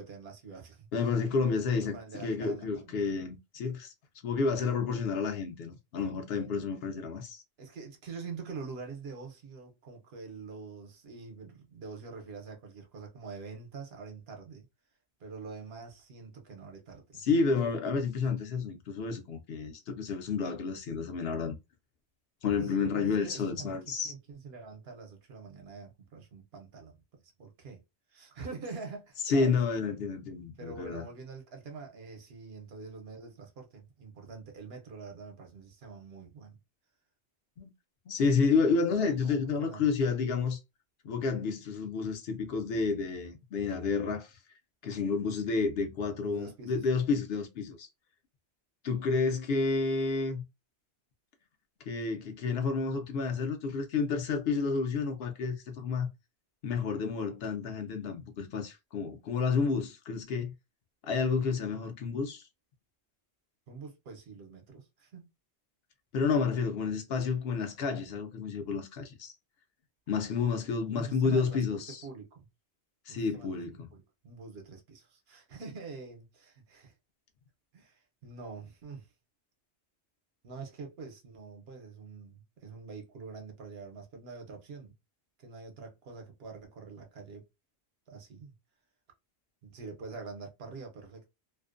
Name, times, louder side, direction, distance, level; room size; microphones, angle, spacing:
voice 1, 0.0-0.9 1.3-1.4 1.7-3.0 7.6-14.7 15.2-17.2 22.8-23.8 24.0-27.0 27.4-27.8 28.1-29.6 30.6-36.6 39.0-39.9 46.1-46.8 63.7-65.3 70.9-72.5 73.1-73.5 73.9-76.9 77.7-79.1 80.4-84.9 85.4-87.5 88.1-88.5 89.6-91.3, right 4 dB, 65° right, 0.9 m, -45 dB
voice 2, 0.9-3.9 4.2-7.4 17.2-21.6 22.4-24.1 29.3-31.0 37.6-37.7 38.1-40.6 41.0-44.3 44.8-47.9 48.8-50.4 51.8-56.1 56.6-60.5 61.0-62.4 66.1-69.3 70.1-72.0 73.1-73.9, left 4 dB, 65° left, 0.8 m, -30 dB
2.5 x 2.0 x 2.4 m
omnidirectional pair, 1.1 m